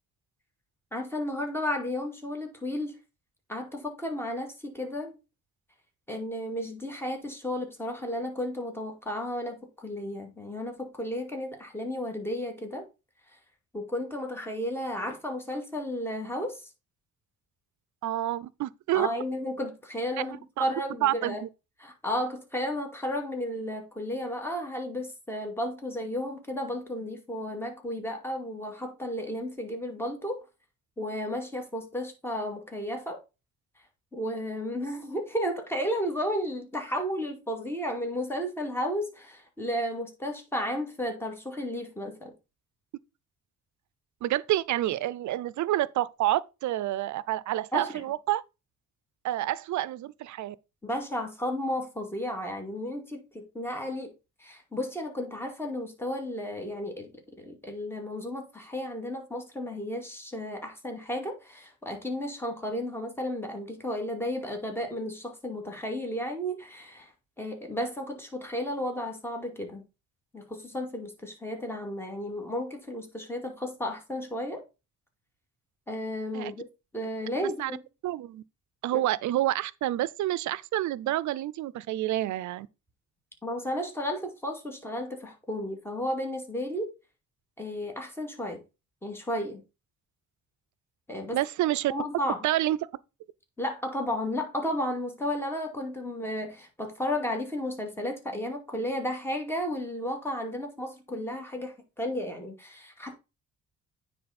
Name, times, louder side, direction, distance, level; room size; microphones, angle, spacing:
voice 1, 0.9-2.9 3.5-5.2 6.1-12.9 13.3-13.4 13.7-16.7 18.9-21.4 21.8-30.4 31.0-33.2 34.1-42.3 47.7-47.9 50.8-54.1 54.4-57.1 57.4-67.1 67.4-69.8 70.3-74.6 75.9-76.6 76.9-77.8 78.9-79.0 83.4-86.9 87.6-88.6 89.0-89.6 91.1-91.4 91.9-92.4 93.6-103.2, left 1 dB, 10° left, 2.5 m, -33 dB
voice 2, 18.0-19.1 20.6-20.7 21.0-21.5 44.2-48.4 49.2-50.6 76.3-76.5 77.4-77.7 78.0-78.4 78.8-82.7 91.3-91.9 92.4-92.8, right 14 dB, 70° right, 0.6 m, -28 dB
9.5 x 4.1 x 4.2 m
cardioid pair, 90°, 30 cm